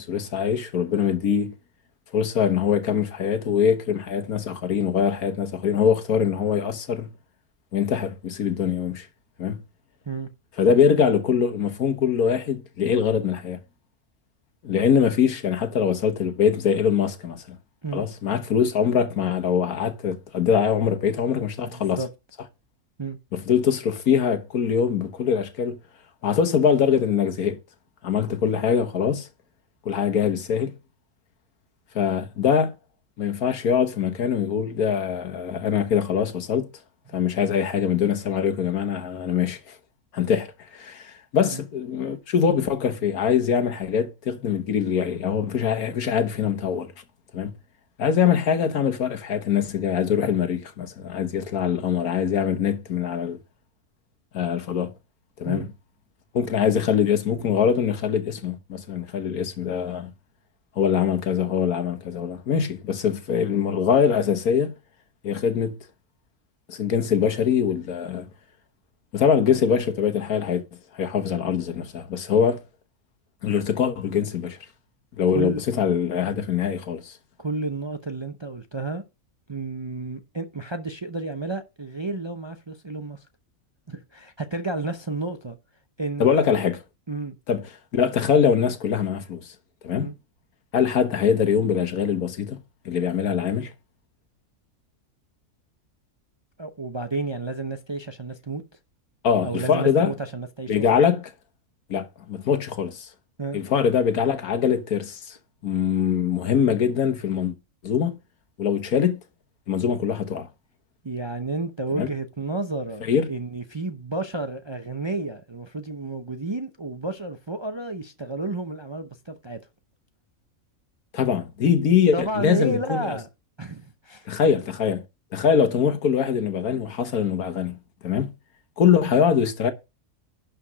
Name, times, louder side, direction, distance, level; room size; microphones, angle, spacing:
voice 1, 0.0-1.5 2.1-7.1 7.7-9.1 9.4-9.6 10.6-13.6 14.6-17.6 17.9-22.0 23.3-25.8 26.2-27.6 28.0-29.3 29.9-30.7 32.0-32.7 33.2-36.7 37.1-39.8 40.1-46.9 47.3-47.5 48.0-53.4 54.3-54.9 55.4-55.7 56.3-60.1 60.8-64.7 65.2-65.8 66.7-68.3 69.1-70.6 70.9-72.6 73.4-74.6 75.2-77.2 86.2-86.8 87.5-87.6 87.9-89.5 89.8-90.1 90.7-92.6 92.9-93.7 99.2-100.1 100.7-101.3 101.9-103.1 103.5-105.4 105.6-107.5 107.8-108.2 108.6-109.2 109.7-110.5 112.0-112.1 113.0-113.3 121.1-123.2 124.3-125.0 125.3-127.8 128.0-128.3 128.8-129.7, left 7 dB, 85° left, 1.7 m, -23 dB
voice 2, 21.6-22.1 23.0-23.2 37.1-37.2 41.5-41.6 55.5-55.7 75.3-75.6 77.4-79.0 79.5-83.2 83.9-85.6 86.0-86.3 87.1-87.4 90.0-90.1 96.6-98.6 99.4-101.0 103.4-103.6 111.0-119.6 122.1-123.3 123.6-124.3, right 2 dB, 30° right, 0.5 m, -31 dB
11.5 x 4.4 x 6.2 m
omnidirectional pair, 1.5 m